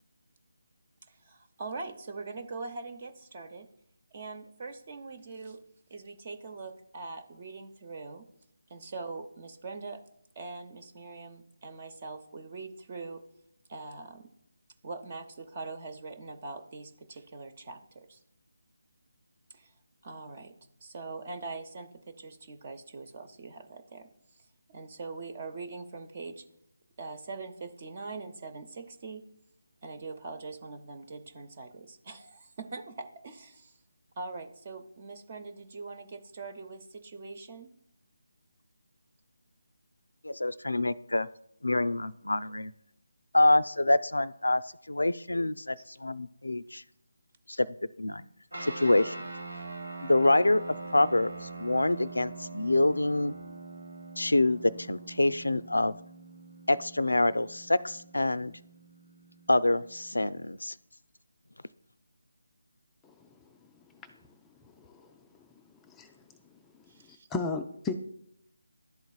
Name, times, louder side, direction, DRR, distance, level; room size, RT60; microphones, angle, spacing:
voice 1, 1.1-3.7 4.1-5.6 5.9-8.2 8.7-10.0 10.3-13.2 13.7-14.3 14.8-18.2 19.5-19.7 20.0-20.5 20.8-24.1 24.7-26.4 27.0-29.2 29.8-33.7 34.2-37.7 45.8-45.9 66.9-67.3, right 3 dB, 35° right, 6 dB, 0.8 m, -42 dB
voice 2, 40.2-41.3 41.6-42.7 43.3-44.6 44.9-46.8 47.5-47.7 48.0-48.2 48.6-49.3 50.0-50.6 50.9-53.3 54.2-55.9 56.7-58.5 59.5-60.7, left 2 dB, 80° left, 16 dB, 0.3 m, -26 dB
sound 1, 48.5-60.3, right 3 dB, 85° right, 1.5 m, -44 dB
voice 3, 64.8-65.1 65.9-66.1 67.3-67.9, left 4 dB, 10° left, 3 dB, 0.3 m, -34 dB
11.5 x 4.0 x 2.3 m, 0.76 s
figure-of-eight pair, 155°, 0 cm